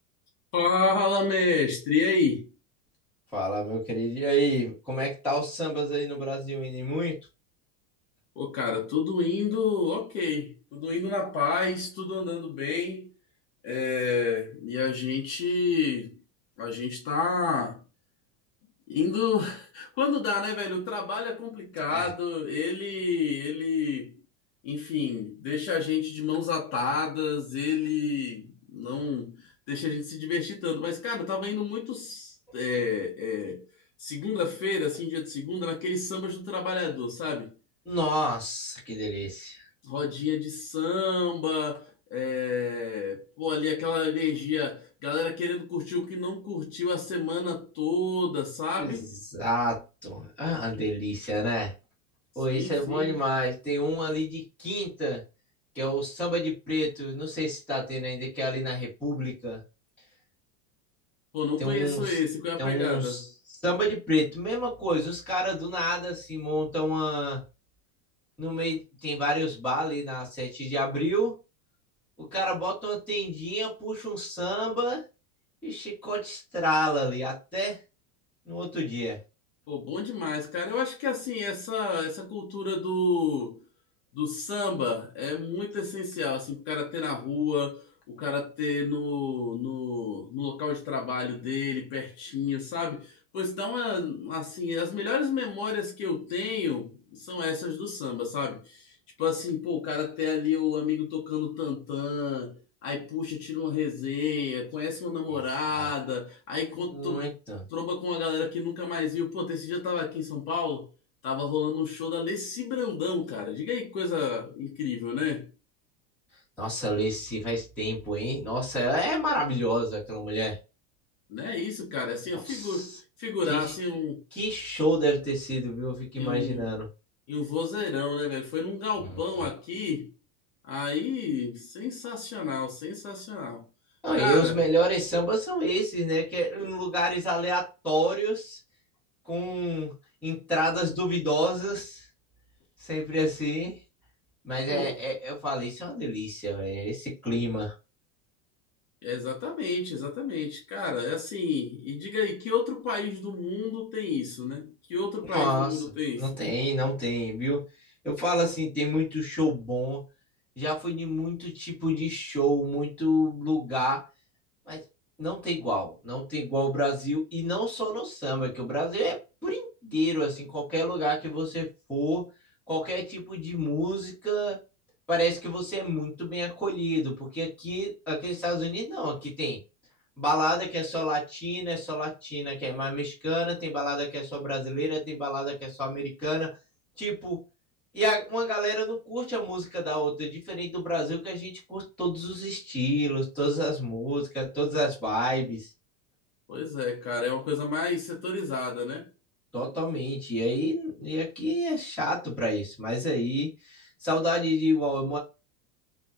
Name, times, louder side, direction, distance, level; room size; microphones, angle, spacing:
voice 1, 0.5-2.5 8.4-13.1 13.6-16.1 16.6-17.8 18.9-24.2 24.6-33.6 34.0-37.5 39.8-49.1 52.5-53.2 61.3-63.2 79.7-83.6 84.1-107.3 107.7-110.9 111.2-115.5 121.3-124.2 126.2-126.7 127.3-130.1 130.6-133.6 134.2-134.6 144.7-145.0 149.0-156.4 196.5-199.1, left 5 dB, 45° left, 0.7 m, -30 dB
voice 2, 3.3-7.2 21.9-22.1 37.8-39.7 48.8-51.7 52.3-55.2 55.7-59.6 61.6-62.2 62.6-63.3 63.6-67.4 68.4-71.4 72.2-75.0 75.6-77.8 78.5-79.2 105.3-105.4 105.7-105.9 106.9-107.6 116.6-120.6 122.3-123.0 123.5-123.7 124.3-126.9 134.0-138.6 139.2-139.9 140.2-142.1 142.8-143.8 144.4-147.7 155.3-155.8 156.2-157.6 158.0-160.0 160.6-164.1 164.7-164.8 165.2-172.3 172.7-174.6 175.1-179.6 180.2-186.6 187.0-187.4 187.9-195.7 199.5-205.2, equal, 5° left, 0.9 m, -29 dB
2.6 x 2.1 x 2.2 m
supercardioid pair, 175°, 44 cm